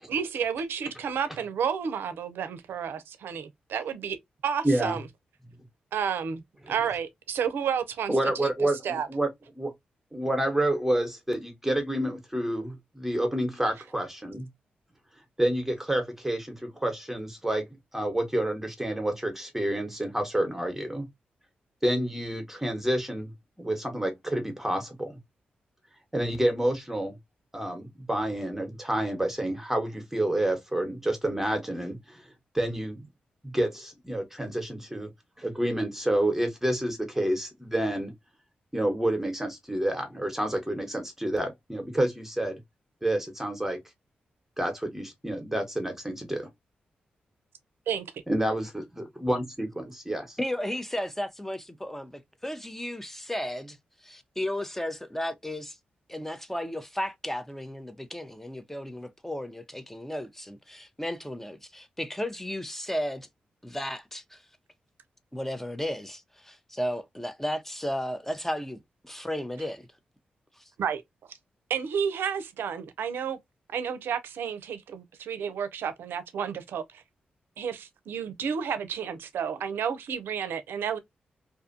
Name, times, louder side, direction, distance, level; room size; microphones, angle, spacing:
voice 1, 0.1-4.2 4.4-5.0 5.9-9.1 47.9-48.1 70.8-71.0 71.7-73.4 73.7-77.0 77.6-81.0, right 7 dB, 80° right, 0.4 m, -31 dB
voice 2, 4.6-5.0 8.1-9.3 9.6-9.7 10.1-14.5 15.4-17.7 17.9-21.1 21.8-23.3 23.6-25.1 26.1-27.2 27.5-32.3 32.5-33.1 33.4-35.1 35.4-38.1 38.7-42.6 43.0-43.8 44.6-46.5 48.3-50.4, right 1 dB, 10° right, 1.0 m, -29 dB
voice 3, 50.4-53.8 54.0-55.8 56.1-63.3 63.6-64.4 65.3-69.9, left 1 dB, 10° left, 0.6 m, -34 dB
2.5 x 2.4 x 2.5 m
supercardioid pair, 45°, 4 cm